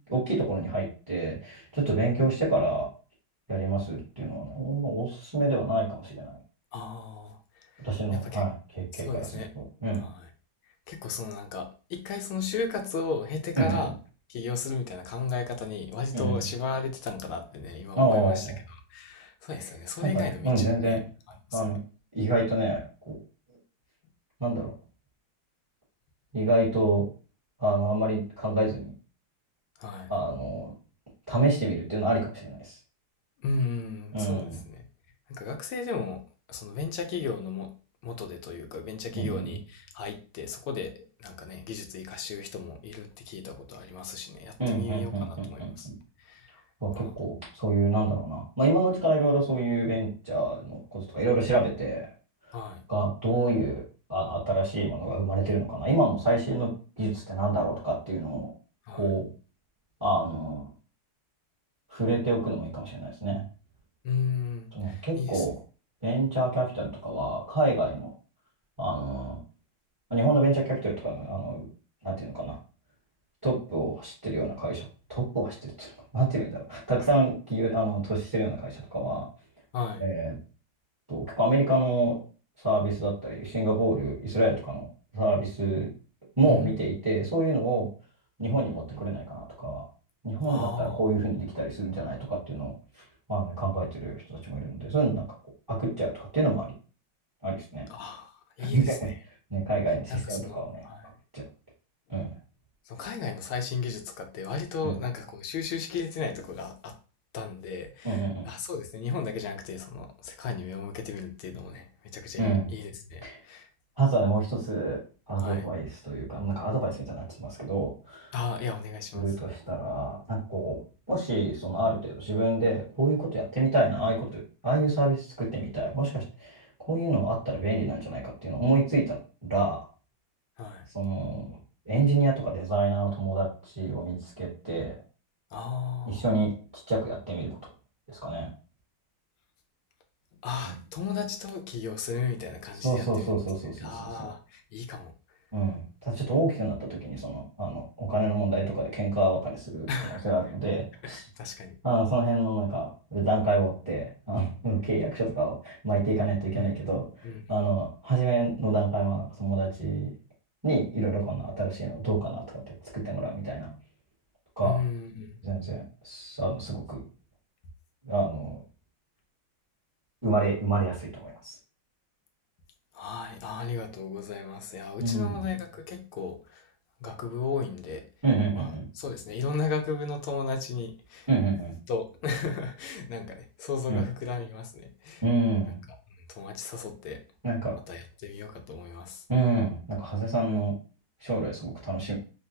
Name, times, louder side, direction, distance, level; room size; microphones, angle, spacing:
voice 1, 0.1-2.9 3.5-6.4 7.8-10.0 13.6-13.9 16.1-16.4 17.9-18.6 20.0-21.0 21.5-21.8 22.1-23.2 24.4-24.7 26.3-27.0 27.6-28.9 30.1-30.7 31.3-32.8 34.1-34.6 39.1-39.5 44.6-45.9 46.8-52.1 52.9-53.8 54.1-56.7 57.0-58.5 58.9-59.3 60.0-60.7 61.9-63.4 64.7-65.5 66.0-68.1 68.8-69.4 70.1-71.7 72.0-72.6 73.4-74.8 75.1-79.2 80.0-80.3 81.1-82.1 82.6-84.9 85.1-85.9 86.4-87.9 88.4-89.8 90.2-92.7 93.3-95.2 95.7-96.7 97.4-97.8 98.7-99.1 99.5-100.9 101.3-101.4 102.1-102.3 104.8-105.0 108.0-108.4 112.4-112.7 113.2-113.4 114.0-115.0 115.3-118.3 119.1-120.8 121.1-129.2 129.4-129.8 130.9-131.6 131.8-133.5 133.7-134.9 136.1-136.5 136.9-137.5 138.1-138.5 140.6-140.7 142.8-144.3 145.5-149.9 150.2-151.2 151.8-160.1 160.6-162.4 162.9-163.7 164.6-164.8 165.4-167.0 168.0-168.6 170.2-171.5 175.0-175.4 178.2-178.9 181.3-181.7 183.9-184.0 185.2-185.8 187.4-187.7 189.3-190.7 191.2-192.1, right 2 dB, 15° right, 0.8 m, -27 dB
voice 2, 6.7-8.5 8.9-9.5 9.9-10.3 10.9-13.9 14.3-18.5 18.9-21.0 21.5-21.8 29.8-30.1 33.4-34.9 35.3-36.2 36.5-37.7 38.0-45.9 46.2-46.5 46.9-47.1 52.5-52.8 58.9-59.1 64.0-65.5 79.7-80.0 86.4-86.9 90.4-91.0 97.9-99.1 100.1-101.1 102.9-107.0 107.3-113.7 115.4-115.7 118.3-119.3 130.6-130.9 135.5-136.2 140.4-143.4 143.8-145.1 149.9-150.2 151.0-151.7 156.5-156.6 157.2-157.4 164.6-165.4 172.9-176.7 177.0-178.1 178.6-181.3 181.9-185.2 186.3-187.2 187.9-189.2, left 5 dB, 80° left, 1.4 m, -35 dB
3.8 x 2.2 x 2.7 m
omnidirectional pair, 2.3 m